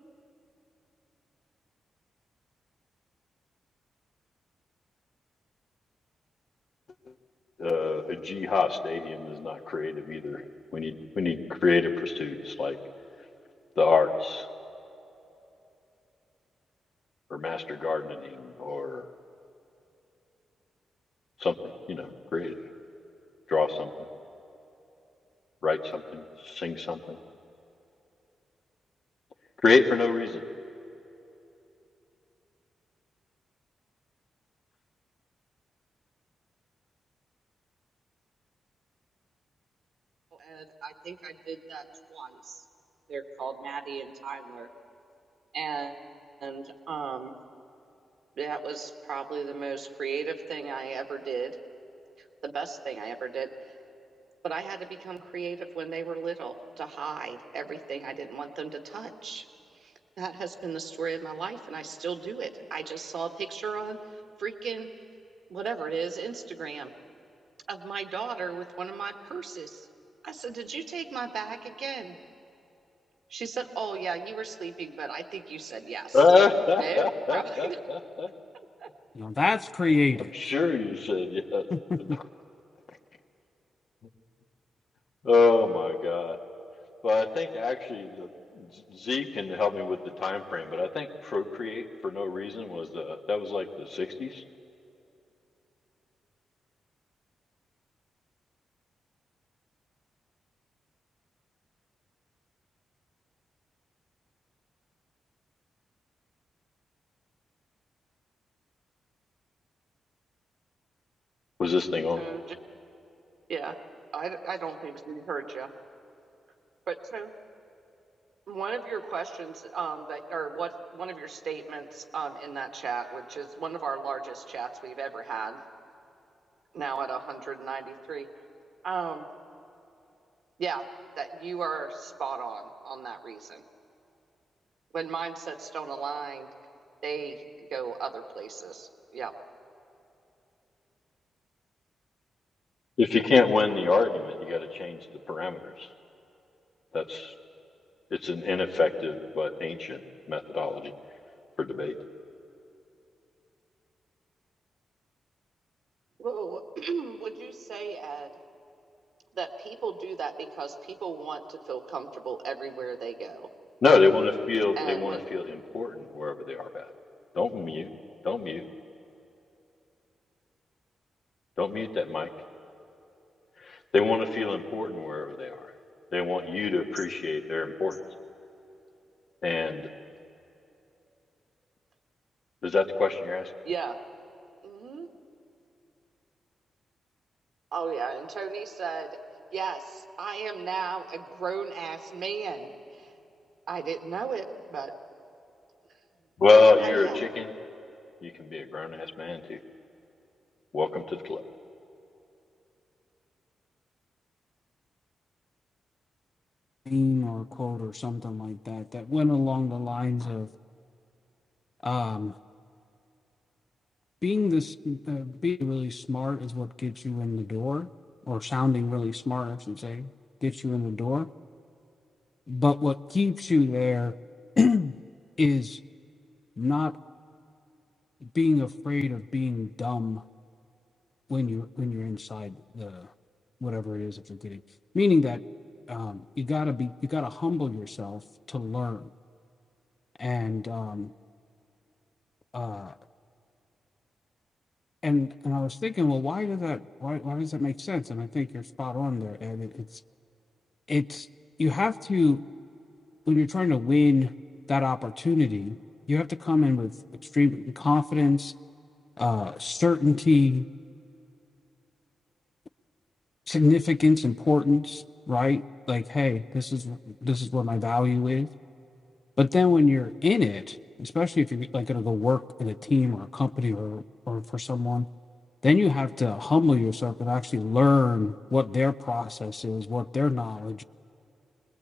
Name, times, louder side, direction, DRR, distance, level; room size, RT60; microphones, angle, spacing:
voice 1, 7.6-10.4 10.7-12.8 13.7-14.5 17.3-19.0 21.4-22.6 23.5-23.9 25.6-27.2 29.6-30.4 76.1-78.3 80.3-81.6 82.1-82.2 85.2-86.4 87.0-88.0 88.5-94.4 111.6-112.3 143.0-145.9 146.9-147.3 148.1-150.0 150.3-150.9 151.6-151.9 163.8-166.9 167.3-168.0 168.2-168.6 171.6-172.3 173.6-175.7 176.1-178.0 179.4-179.9 182.6-183.5 196.4-197.5 198.2-199.6 200.7-201.4, left 4 dB, 65° left, 3 dB, 1.6 m, -26 dB
voice 2, 40.3-41.8 42.1-42.6 43.1-44.7 45.5-45.9 46.4-47.3 48.4-51.6 52.4-53.5 54.4-59.4 59.8-64.9 65.5-66.9 67.7-69.9 70.2-72.2 73.3-76.2 76.8-77.8 78.8-78.9 112.2-112.5 113.5-113.8 114.1-115.7 116.9-117.3 118.5-125.6 126.7-128.3 128.8-129.3 130.6-130.9 131.2-133.6 134.9-136.5 137.0-139.3 156.2-158.3 159.3-163.5 164.8-165.2 183.6-184.0 184.6-185.1 187.7-189.2 189.5-193.1 193.7-194.9 196.8-197.3, right 5 dB, 75° right, 7 dB, 1.4 m, -35 dB
voice 3, 79.1-80.3 81.7-82.2 206.9-210.5 211.8-212.3 214.2-217.9 218.3-220.1 220.4-221.3 222.5-224.2 224.6-225.0 225.4-225.8 226.6-226.9 228.3-230.2 231.3-233.1 233.6-234.6 234.9-235.4 235.9-238.2 238.5-239.1 240.2-241.1 242.5-242.9 245.0-249.9 250.9-251.3 251.6-252.4 253.3-254.3 254.7-255.8 256.1-256.9 257.3-258.5 259.2-260.7 263.5-268.5 269.4-275.1 275.6-280.8, left 4 dB, 45° left, 12 dB, 0.5 m, -26 dB
24.5 x 19.5 x 8.5 m, 2.9 s
supercardioid pair, 50°, 0 cm